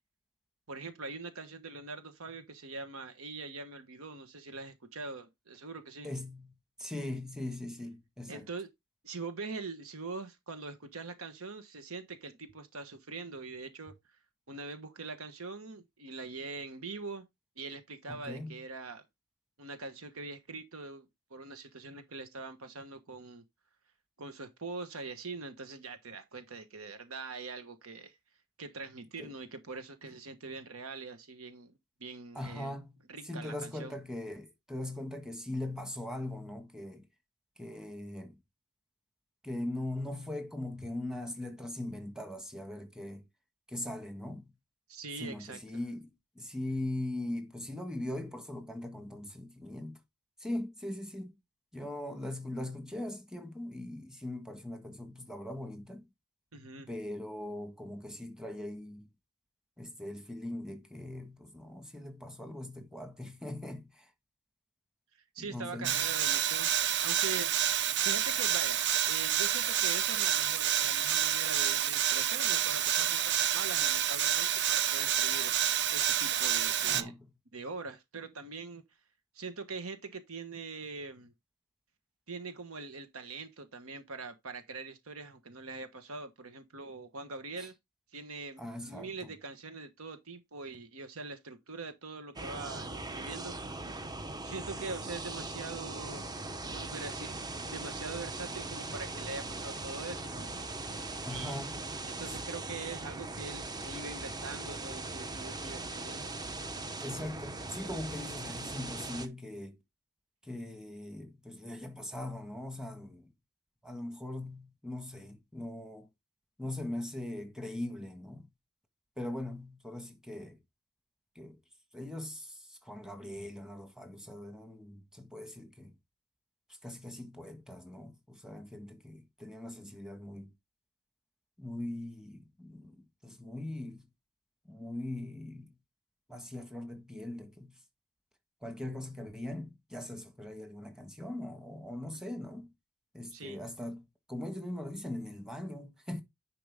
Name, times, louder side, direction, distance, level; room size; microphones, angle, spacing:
voice 1, 0.7-6.1 8.3-8.7 9.0-13.9 14.5-17.2 17.6-19.0 19.6-23.4 24.2-28.2 28.6-31.7 32.0-32.8 33.1-33.9 44.9-45.6 56.5-56.9 65.3-67.5 68.0-68.8 69.1-75.5 75.9-77.1 77.5-78.8 79.3-81.3 82.3-87.7 88.1-93.5 94.4-96.3 96.7-97.3 97.7-100.6 100.9-101.6 102.2-106.3 142.3-142.4 143.3-143.6, right 3 dB, 70° right, 1.3 m, -43 dB
voice 2, 6.0-8.5 18.1-18.5 29.2-29.3 32.4-33.0 33.2-37.1 37.6-38.4 39.4-43.2 43.7-44.5 45.2-46.1 46.4-50.0 50.4-51.4 51.7-56.1 56.9-59.1 59.8-64.1 65.4-66.1 76.8-77.3 87.6-87.7 88.6-89.3 101.2-101.9 107.0-109.8 110.4-113.3 113.8-116.1 116.6-118.5 119.2-120.6 121.4-121.6 121.9-126.0 126.8-130.5 131.6-134.1 134.7-135.8 136.3-137.8 138.6-142.7 143.1-146.2, left 1 dB, 5° right, 1.6 m, -40 dB
sound 1, 65.8-77.0, right 10 dB, 55° right, 0.7 m, -29 dB
sound 2, 92.4-109.3, right 2 dB, 20° right, 0.9 m, -40 dB
10.0 x 4.8 x 3.6 m
head